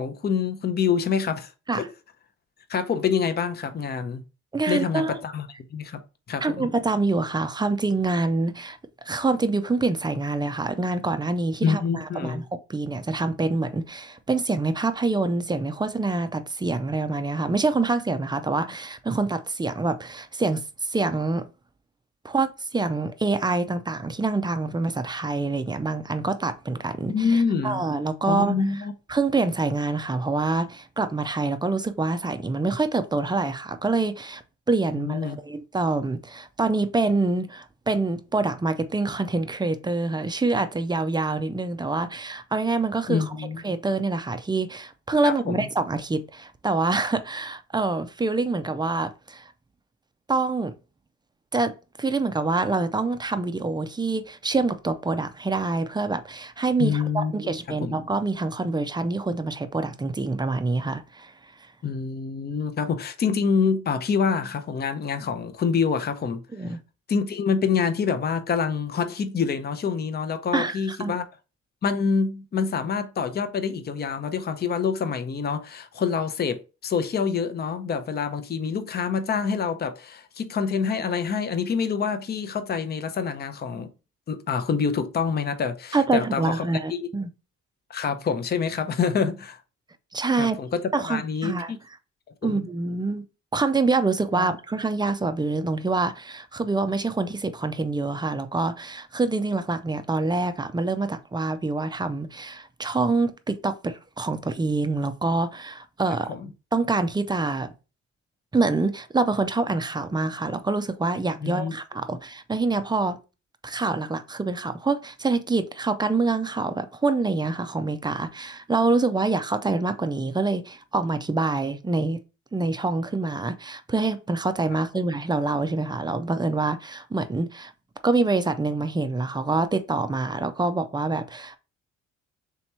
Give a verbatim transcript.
ของคุณ คุณบิวใช่ไหมครับ? ค่ะ ครับผม เป็นยังไงบ้างครับงาน งาได้ทำนกง็ านประจำอะไรงี้ไหมครับ? ครับทผำงานปม ระจำอยู่อะค่ะ ความจริงงาน ความจริงบิวเพิ่งเปลี่ยนสายงานเลยค่ะ งานก่อนหน้านี้ทีอ่ืทำมาประมาณ ม หก ปีเนี่ย จะทำเป็นเหมือนเป็นเสียงในภาพยนตร์ เสียงในโฆษณา ตัดเสียง อะไรประมาณเนี้ยค่ะ ไม่ใช่คนพากย์เสียงนะคะ แต่ว่าเป็นคนตัดเสียงแบบเสียง ส เสียง พวกเสียงเอไอต่าง ๆ ที่ดัง ๆ เป็นภาษาไทย อะไรอย่างเงี้ย บางอันก็ตัดเหมือนกัน อืม เอ่อ แล้วกอ๋อ ็เพิ่งเปลี่ยนสายงานค่ะ เพราะว่ากลับมาไทย แล้วก็รู้สึกว่าสายนี้มันไม่ค่อยเติบโตเท่าไรค่ะ ก็เลยเปลี่ยนมาเลย เอ่อ ตอนนี้เป็น เป็น Product Marketing Content Creator ค่ะ ชื่ออาจจะยาว ๆ นิดหนึ่ง แต่ว่าเอาง่าย ๆ มันก็อคืือ Content ม Creator เนี่ยแหละค่ะ ที่เพิ่งเรคิร่ับมงานมาได้ ผม สอง อาทิตย์ แต่ว่า เอ่อ ฟีลลิงเหมือนกับว่า ต้อง จะ ฟีลลิงเหมือนกับว่า เราจะต้องทำวิดีโอที่เชื่อมกับตัว พรอดักต์ ให้ได้ เพื่อแบบให้อมืีทั้งยอด ม ครับผengagement แล้วม ก็มีทั้ง conversion ที่คนจะมาใช้ พรอดักต์ จริง ๆ ประมาณนี้ค่ะ อืม ครับผม จริง ๆ อ่า พี่ว่าอะครับผม งาน งานของคุณบิวอะครับผม อืม จริง ๆ มันเป็นงานที่แบบว่ากำลังฮอตฮิตอยู่เลยเนาะช่วงนี้เนาะ แล้วก็อา คพี่คิด่ว่าะ มัน มันสามารถต่อยอดไปได้อีกยาว ๆ เนาะ ด้วยความที่ว่าโลกสมัยนี้เนาะ คนเราเสพ Social เยอะเนาะ แบบเวลาบางทีมีลูกค้ามาจ้างให้เราแบบคิดคอนเทนต์ให้ อะไรให้ อันนี้พี่ไม่รู้ว่าพี่เข้าใจในลักษณะงานของ อ อ่า คุณบิวถูกต้องไหมนะ? แต่ แตเข้าใจ่ ถูตกามแลคว้วามเข้าค่ใจะ พี่ อืม ครับผม ใช่ไหมครับ? ใช่ ครับผม ก็จะแต่ควประมาาณนี้ มค่ะ พี่ ครับผอืม ม ความจริงบิวแอบรู้สึกว่าค่อนข้างยากสำหรับบิวในตรงที่ว่า คือบิวอะไม่ใช่คนที่เสพคอนเทนต์เยอะค่ะ แล้วก็คือจริง ๆ หลัก ๆ เนี่ย ตอนแรกอะมันเริ่มมาจากว่าบิวอะทำช่อง TikTok เป็นของตัวเอง แล้วก็ เอ่อ ครับผม ต้องการที่จะ เหมือนเราเป็นคนชอบอ่านข่าวมากค่ะ เราก็รู้สึกว่าอยากอืย่อยข่าว ม แล้วทีเนี้ยพอข่าวหลัก ๆ คือเป็นข่าวพวกเศรษฐกิจ ข่าวการเมือง ข่าวแบบหุ้น อะไรอย่างเงี้ยค่ะ ของอเมริกา เรารู้สึกว่าอยากเข้าใจมันมากกว่านี้ ก็เลยออกมาอธิบายใน ในช่องขึ้นมา เพื่อให้มันเข้าใจมากขึ้นเวลาที่เราเล่า ใช่ไหมคะ แล้วบังเอิญว่าเหมือนก็มีบริษัทหนึ่งมาเห็น แล้วเขาก็ติดต่อมา แล้วก็บอกว่าแบบ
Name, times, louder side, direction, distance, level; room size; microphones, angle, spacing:
voice 1, 0.0-1.9 2.7-4.2 4.7-6.0 6.3-6.7 11.6-12.4 27.1-27.9 28.3-28.9 34.9-35.4 43.1-43.6 45.2-45.7 56.8-58.0 61.8-66.4 67.1-71.2 71.8-83.9 84.3-87.1 87.9-89.6 90.4-91.8 92.4-92.6 94.4-94.5 106.3-106.5 111.4-111.7 112.1-112.2, left 6 dB, 35° left, 0.6 m, -26 dB
voice 2, 4.5-5.2 6.4-8.8 9.1-21.5 22.2-28.6 29.1-34.4 34.7-43.3 43.6-49.5 50.3-50.7 51.5-61.3 66.5-66.8 70.5-71.2 85.9-87.3 90.1-90.6 90.9-91.7 92.4-93.2 93.5-106.3 106.7-107.7 108.5-113.2 113.6-122.2 122.5-127.7 128.0-131.6, right 3 dB, 15° right, 0.4 m, -26 dB
3.5 x 2.9 x 4.2 m
cardioid pair, 90°, 30 cm